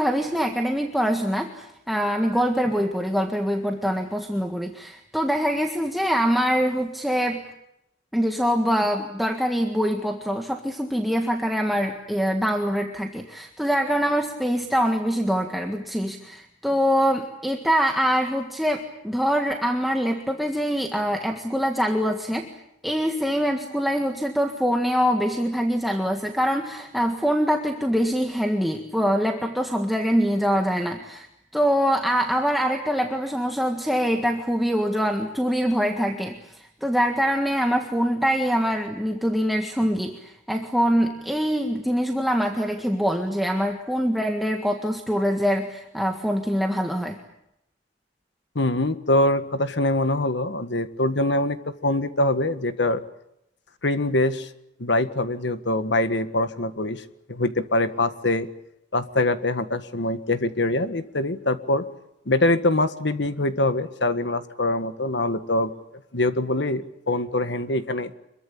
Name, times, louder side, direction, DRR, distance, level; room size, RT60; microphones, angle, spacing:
voice 1, 0.0-7.4 8.1-22.5 22.8-31.3 31.5-47.2, equal, ahead, 2 dB, 1.7 m, -24 dB
voice 2, 48.5-51.6 51.8-53.0 53.8-54.5 54.8-57.0 57.3-58.5 58.9-61.9 62.3-65.7 66.1-68.1, left 2 dB, 70° left, 10 dB, 1.6 m, -24 dB
26.5 x 22.5 x 8.7 m, 0.83 s
head